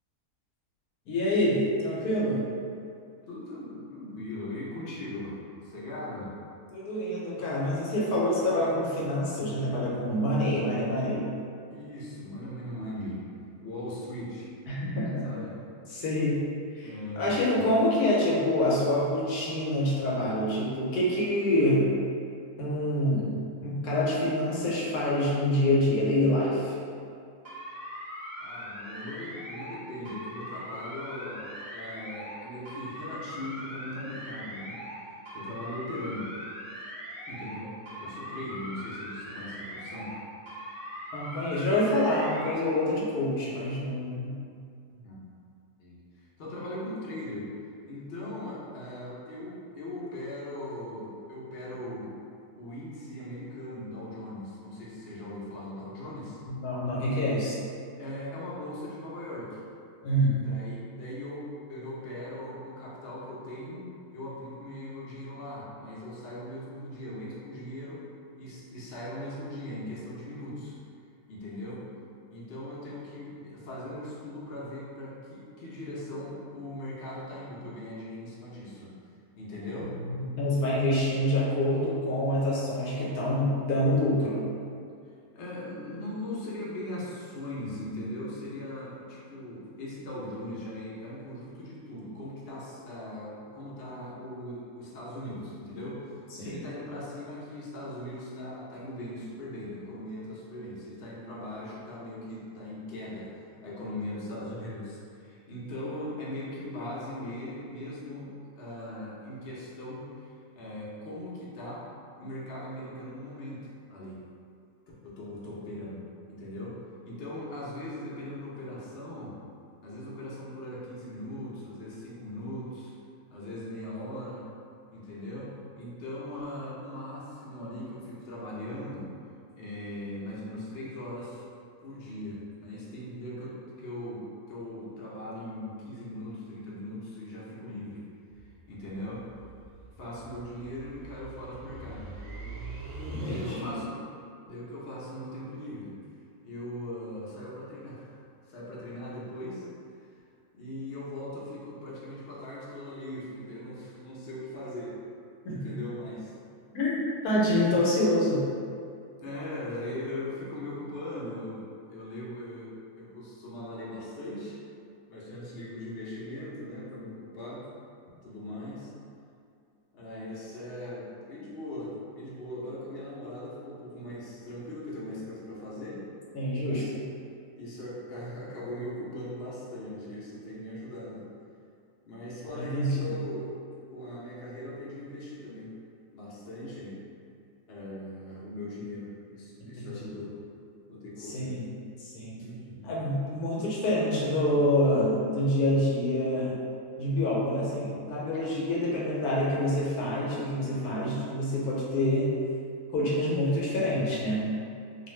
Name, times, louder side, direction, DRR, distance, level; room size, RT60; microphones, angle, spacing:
voice 1, 1.1-2.5 6.7-11.3 14.7-15.3 15.9-16.4 16.8-21.9 22.6-23.3 23.6-26.7 41.1-44.3 56.5-57.6 60.0-60.4 80.1-84.5 96.4-96.6 143.1-143.8 155.4-155.7 156.7-158.4 176.3-177.0 182.5-183.1 189.6-189.9 191.3-191.7 192.0-192.4 192.8-196.6 197.0-202.3 202.9-204.4, left 1 dB, 75° left, -5 dB, 1.1 m, -27 dB
voice 2, 3.3-5.4 5.6-6.3 11.7-13.2 13.6-14.5 15.2-15.5 16.8-17.6 28.4-34.8 35.3-36.3 37.3-37.7 38.0-40.1 44.9-45.3 45.8-47.5 47.8-52.2 52.5-56.4 58.0-59.6 60.4-68.0 68.4-70.8 71.3-71.8 72.3-78.9 79.4-79.9 85.3-111.8 112.2-114.2 115.0-116.0 116.3-116.7 117.0-119.4 119.8-122.9 123.3-124.5 124.9-129.1 129.6-131.4 131.8-138.0 138.7-139.2 140.0-142.1 143.1-144.0 144.5-146.0 146.4-149.7 150.5-155.0 155.5-156.3 159.2-161.6 161.9-164.6 165.1-167.7 168.2-168.9 169.9-176.0 176.6-176.9 177.6-181.3 182.1-183.5 183.9-185.7 186.1-187.0 187.7-190.3 190.9-191.6 192.4-193.0, left 1 dB, 60° left, -6 dB, 0.6 m, -39 dB
sound 1, 27.4-29.8 30.0-32.4 32.6-35.0 35.2-37.6 37.8-40.2 40.5-42.8, equal, 20° right, 0.5 m, -41 dB
sound 2, 138.3-144.0, right 1 dB, 65° right, 0.6 m, -43 dB
2.5 x 2.3 x 3.1 m, 2.3 s
omnidirectional pair, 1.7 m